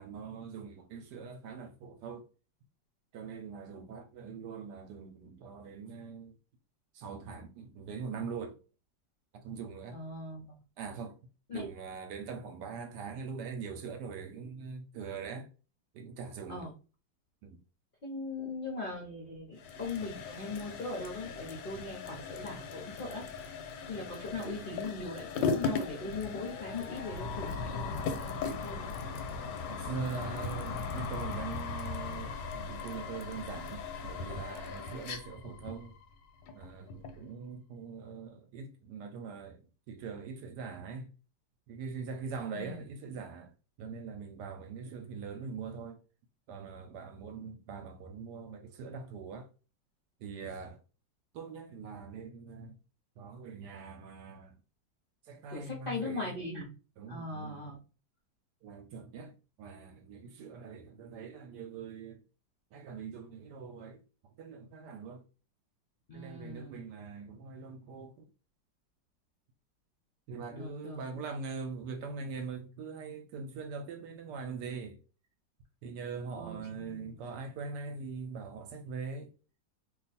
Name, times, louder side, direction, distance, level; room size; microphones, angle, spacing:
voice 1, 0.0-2.2 3.1-6.4 6.9-8.6 9.3-10.0 10.8-11.2 11.5-15.5 15.9-16.7 17.4-17.6 24.3-24.8 29.7-35.9 36.6-41.1 41.7-43.5 43.8-46.0 46.5-49.5 50.2-50.8 51.3-52.8 53.2-54.6 55.2-56.3 57.0-57.8 58.6-62.2 62.7-65.2 66.1-68.3 70.3-75.0 75.8-79.3, right 5 dB, 75° right, 1.1 m, -42 dB
voice 2, 9.9-10.5 11.5-11.7 16.5-16.7 18.0-23.3 23.9-28.9 42.5-42.8 55.5-56.7 57.1-57.8 66.1-66.8 70.5-71.2 76.4-77.0, left 3 dB, 55° left, 0.6 m, -40 dB
sound 1, 19.5-37.2, left 5 dB, 90° left, 1.3 m, -40 dB
radio galactic fear, 25.7-36.3, left 4 dB, 70° left, 1.0 m, -40 dB
2.8 x 2.4 x 4.1 m
omnidirectional pair, 2.0 m